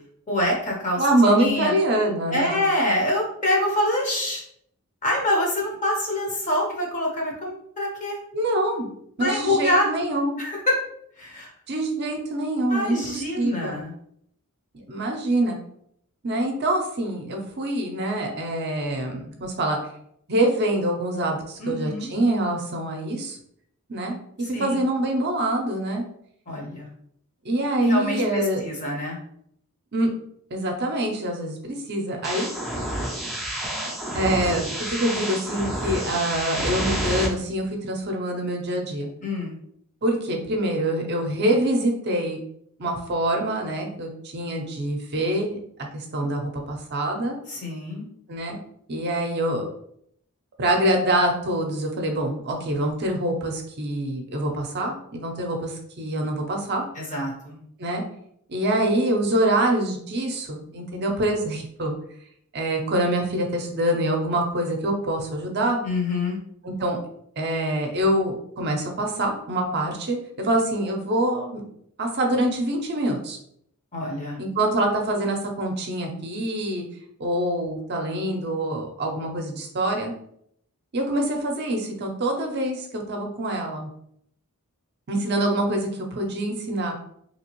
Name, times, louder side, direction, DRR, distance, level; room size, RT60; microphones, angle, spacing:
voice 1, 0.3-1.0 1.3-1.7 2.3-4.4 5.0-8.2 9.2-9.9 10.4-10.8 11.2-11.5 12.7-13.9 21.6-22.1 24.5-24.8 26.5-26.9 27.8-29.2 39.2-39.6 47.5-48.0 57.0-57.6 65.8-66.4 73.9-74.4, left 1 dB, 35° left, -1 dB, 0.9 m, -25 dB
voice 2, 1.0-2.6 8.3-8.9 9.2-10.4 11.7-13.8 14.9-15.6 16.2-19.8 20.3-23.4 23.9-24.2 24.5-26.0 27.4-28.6 29.9-30.1 30.5-32.5 34.1-39.1 40.0-42.5 42.8-45.6 45.9-47.4 48.3-48.6 48.9-49.7 50.6-56.8 57.8-58.0 58.5-61.9 62.5-65.8 66.6-67.0 67.4-71.6 72.0-73.4 74.4-76.8 77.2-80.1 80.9-83.9 85.1-86.9, right 1 dB, 45° right, 2 dB, 0.6 m, -25 dB
sound 1, 32.2-37.3, right 1 dB, ahead, 0.5 m, -29 dB
3.4 x 2.8 x 2.9 m, 0.70 s
head